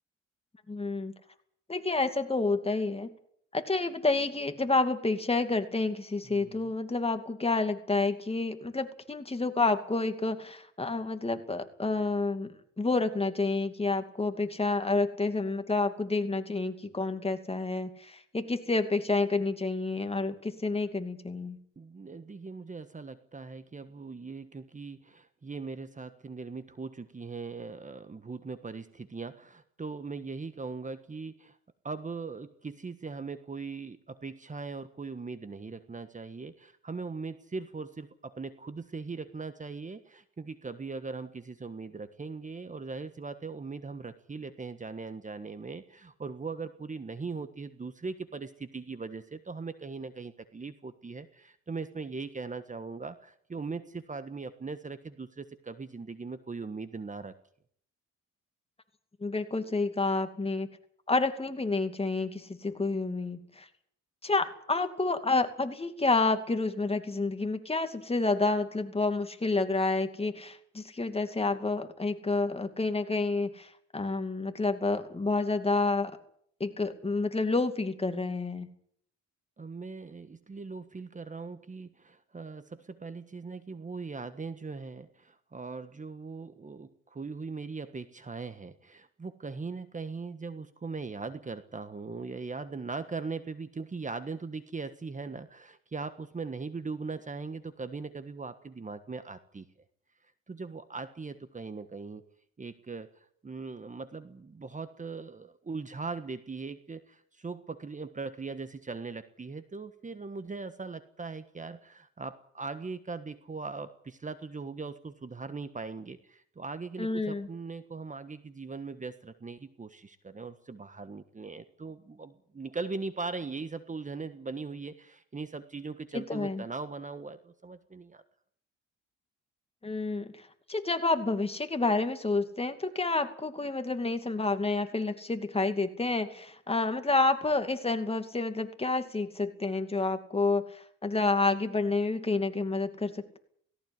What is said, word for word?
हुँ। देखिए, ऐसा तो होता ही है। अच्छा ये बताइए कि जब आप अपेक्षाएँ करते हैं किसी से तो मतलब आपको क्या लगता है कि मतलब किन चीज़ों का आपको एक अ, मतलब अ, वो रखना चाहिए कि आपको अपेक्षा रखते समय मतलब आपको देखना चाहिए कि कौन कैसा है? या किससे अपेक्षाएँ करनी चाहिए और किससे नहीं करनी चाहिए? न देखिए, मुझे ऐसा लगता है कि अब ये क्योंकि ये मेरे साथ निर्मित हो चुकी हैं अ, भूत में परिस्थितियाँ, तो मैं यही कहूँगा कि अब किसी से हमें कोई अपेक्षाएँ और कोई उम्मीद नहीं रखना चाहिए। हमें उम्मीद सिर्फ़ और सिर्फ़ अपने खुद से ही रखना चाहिए, क्योंकि कभी अगर हम किसी से उम्मीद रखेंगे और ज़ाहिर-सी बात है उम्मीद हम रख ही लेते हैं जाने-अनजाने में और वो अगर पूरी नहीं होती है दूसरे की परिस्थिति की वजह से, तो हमें कहीं न कहीं तकलीफ़ होती है। तो मैं इसमें यही कहना चाहूँगा कि उम्मीद सिर्फ़ आदमी अपने से रखे, दूसरे से कभी ज़िंदगी में कोई उम्मीद ना रखे। बिल्कुल सही कहा आपने और रखनी भी नहीं चाहिए किसी से कोई उम्मीद। अच्छा, आपको अ, अभी क्या आपकी रोज़मर्रा की ज़िंदगी में क्या सबसे ज़्यादा मतलब अ, मुश्किल लग रहा है कि जिसकी वज़ह से आप अ, एक अ, कहीं न कहीं अ, मतलब अ, बहुत ज़्यादा एक मतलब लो फ़ील कर रहे हैं? अ, मैं इसलिए लो फ़ील कर रहा हूँ कि अ, सबसे पहली चीज़ ना कि वो यादें जो हैं और जो वो अ, खोई हुई मेरी अपेक्षाएँ हैं, वो कहीं न कहीं जब उसको मैं याद करता हूँ या याद ना करने पे भी क्योंकि यादें तो देखिए ऐसी है ना कि आप उसमें नहीं भी डूबना चाहेंगे तो कभी न कभी वो आपके दिमाग में आती है। तो जब वो आती है तो कहीं न कहीं एक उम, मतलब बहुत उलझा देती है, एक शोक पक्रि प्रक्रिया जैसी चलने लगती है। तो फिर मुझे ऐसा लगता है कि यार आप आगे का देखो आप पिछला तो जो हो गया उसको सुधार नहीं पाएँगे। तो आगे के लिए कुछ हुँ। अपने को हम आगे के जीवन में व्यस्त रखने की कोशिश करें और उससे बाहर निकलें। तो अब निकल भी नहीं पा रहे हैं, यही सब तो उलझनें बनी हुई है। इन्हीं सब चीज़ों के ये चलते तो हुए है। तनाव बना हुआ है तो समझ में नहीं आता। हुँ। अच्छा, जब आप भविष्य के बारे में सोचते हैं, तो क्या आपको कोई मतलब नई संभावना या फिर लक्ष्य दिखाई देते हैं? अ, मतलब आप इस अनुभव से मतलब क्या सीख सकते हैं, जो आपको मतलब आगे बढ़ने में भी कहीं न कहीं मदद कर सकता है?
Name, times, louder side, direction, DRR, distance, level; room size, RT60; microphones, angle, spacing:
voice 1, 0.7-1.1 1.7-3.1 3.5-21.6 59.2-60.7 61.1-63.7 64.2-76.2 76.6-78.7 117.0-117.5 126.1-126.6 129.8-143.4, left 3 dB, 20° left, 8 dB, 2.5 m, -29 dB
voice 2, 6.3-6.7 21.8-31.6 31.8-57.3 79.6-99.6 100.5-102.2 102.6-128.2, right 4 dB, 25° right, 11 dB, 1.5 m, -40 dB
18.0 x 17.0 x 9.7 m, 0.64 s
cardioid pair, 90°, 30 cm